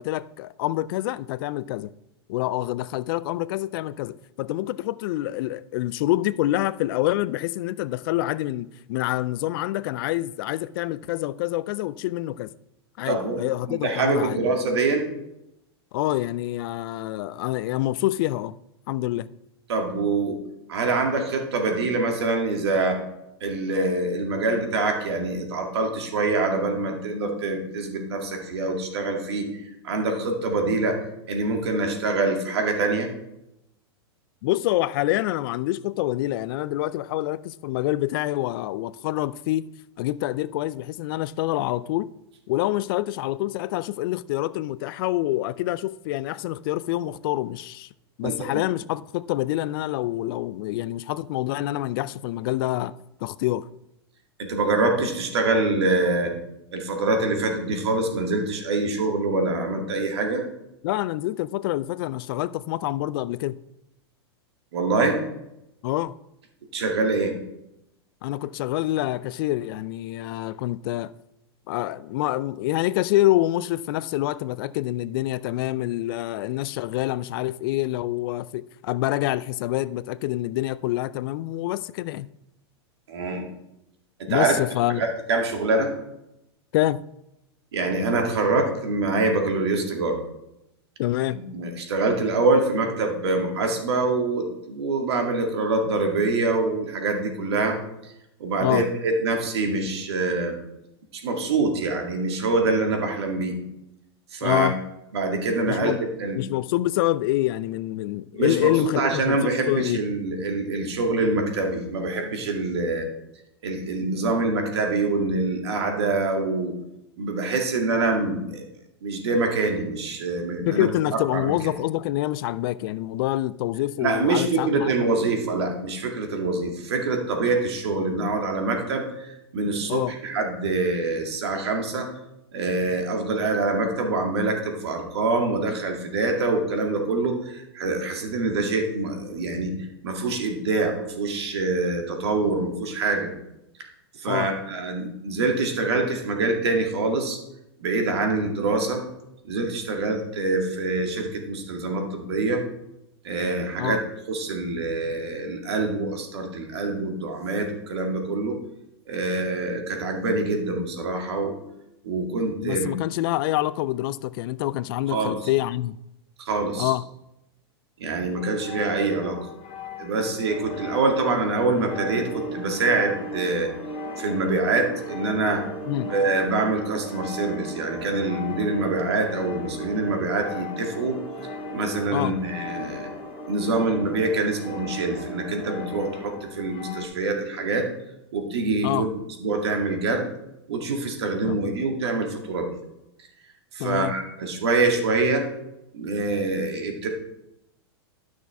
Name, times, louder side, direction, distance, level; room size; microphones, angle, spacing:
voice 1, 0.0-1.9 2.3-12.5 13.0-14.4 15.9-18.5 18.9-19.3 34.4-39.6 40.0-42.1 42.5-47.9 48.2-52.9 53.2-53.7 60.8-63.6 65.8-66.1 68.2-71.1 71.7-82.3 84.3-85.0 86.7-87.0 91.0-91.4 98.6-98.9 104.4-104.7 105.7-106.0 106.4-110.0 120.7-124.9 129.9-130.1 144.3-144.5 153.8-154.0 162.6-166.0 166.8-167.0 175.9-176.1 182.1-182.3 188.8-189.1 191.4-191.6 193.8-194.1, left 15 dB, 60° left, 0.4 m, -26 dB
voice 2, 13.1-13.4 13.7-15.0 19.7-20.4 20.7-23.0 23.4-29.5 29.8-31.0 31.3-33.1 48.2-48.5 54.4-56.3 56.7-60.4 64.7-65.2 66.7-67.3 83.1-83.5 84.2-84.6 85.0-85.9 87.7-90.2 91.3-97.8 98.0-98.1 98.4-100.5 101.1-103.6 104.3-104.7 105.1-105.9 106.2-106.4 108.3-113.1 113.6-116.7 117.2-118.6 119.0-120.9 121.3-121.7 124.0-132.1 132.5-139.7 140.0-143.3 144.2-147.4 147.8-149.0 149.4-152.6 153.2-154.0 154.3-158.6 159.1-161.5 162.0-162.9 165.1-165.5 166.4-166.9 168.0-169.4 170.0-173.7 174.2-175.6 176.0-181.2 181.7-183.1 183.5-187.9 188.3-189.1 189.4-190.3 190.7-192.7 193.7-195.4 195.9-197.1, right 3 dB, 75° right, 1.9 m, -25 dB
sound 1, 168.3-187.1, left 10 dB, 40° left, 1.6 m, -41 dB
sound 2, 170.5-186.3, right 2 dB, 10° right, 2.8 m, -37 dB
12.5 x 6.2 x 3.5 m
hypercardioid pair, 110°, 14 cm